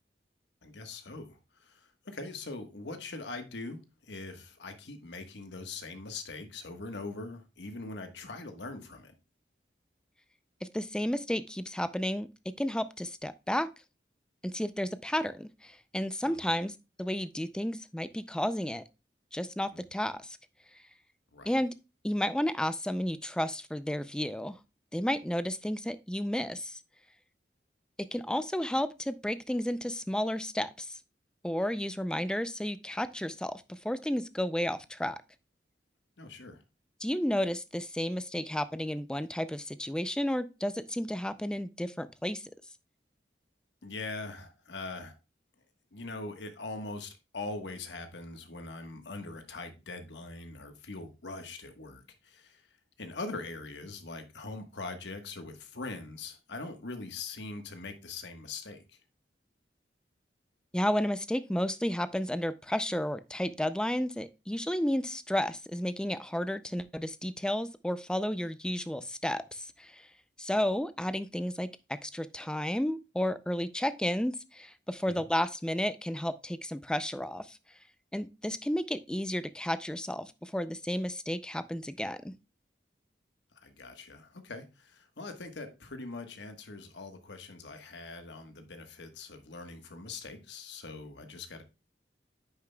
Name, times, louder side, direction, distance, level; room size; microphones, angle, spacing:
voice 1, 0.6-9.1 16.2-16.5 19.7-19.8 21.3-21.6 36.2-36.6 43.8-45.1 45.9-52.7 53.0-59.0 75.1-75.3 83.6-91.6, left 3 dB, 85° left, 1.3 m, -42 dB
voice 2, 10.6-13.7 14.4-18.8 19.3-20.4 21.5-21.7 22.0-24.6 24.9-26.8 28.0-31.0 31.4-35.2 37.0-42.4 60.7-70.1 70.4-77.6 78.1-82.3, left 1 dB, 5° left, 0.3 m, -32 dB
9.6 x 7.0 x 2.2 m
head